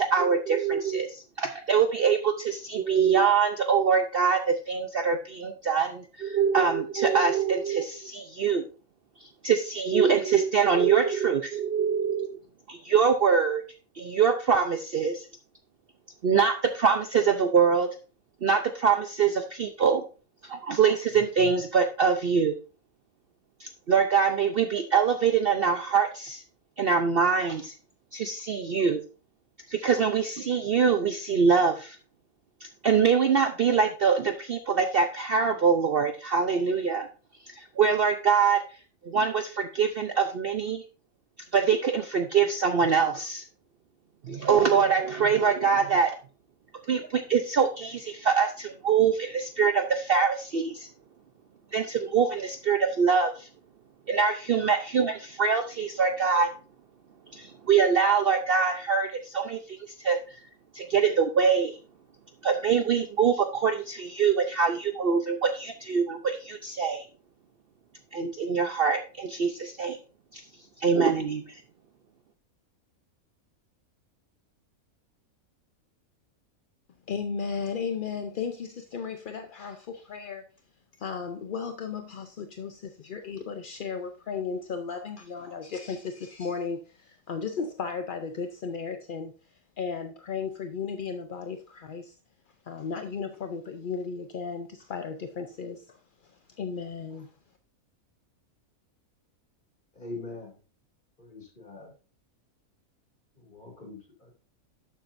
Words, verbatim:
our differences, that we'll be able to see beyond, oh Lord God, the things that are being done um, to us, and to see you, to see you and to stand on your truth, your word, your promises, not the promises of the world, not the promises of people, places and things, but of you. Lord God, may we be elevated in our hearts and our minds to see you. Because when we see you, we see love. And may we not be like the, the people, like that parable, Lord, hallelujah, where, Lord God, one was forgiven of many, but they couldn't forgive someone else. Oh, Lord, I pray, Lord God, that we, we it's so easy for us to move in the spirit of the Pharisees than to move in the spirit of love. In our human, human frailties, Lord God, we allow, Lord God, hurt and so many things to, to get in the way. But may we move according to you and how you move and what you do and what you say. And in your heart, in Jesus' name, amen and amen. Amen, amen. Thank you, Sister Marie, for that powerful prayer. Um, welcome, Apostle Joseph. If you're able to share, we're praying into loving beyond our differences this morning. I'm just inspired by the Good Samaritan and praying for unity in the body of Christ. Um, not uniformity, but unity again, despite our differences. Amen. Amen. Praise God. Welcome to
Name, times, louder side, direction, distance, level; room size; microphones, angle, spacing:
voice 1, 0.0-8.6 9.2-12.4 12.7-13.6 13.9-15.3 16.2-17.9 18.4-20.0 20.4-22.5 23.6-26.4 26.8-27.7 28.1-29.0 29.7-32.0 32.6-37.1 37.5-40.8 41.5-43.5 44.2-46.2 46.9-50.9 51.7-53.5 54.1-56.5 57.3-60.4 60.7-61.8 62.4-67.1 68.1-70.0 70.3-70.4 70.8-71.6, right 6 dB, 55° right, 0.7 m, -24 dB
voice 2, 77.1-80.4 81.0-89.3 89.8-92.2 92.7-95.9 96.2-97.3, left 5 dB, 55° left, 0.6 m, -35 dB
voice 3, 99.9-100.6 101.2-101.9 103.4-104.3, left 3 dB, 35° left, 2.6 m, -42 dB
11.5 x 7.4 x 2.6 m
omnidirectional pair, 1.5 m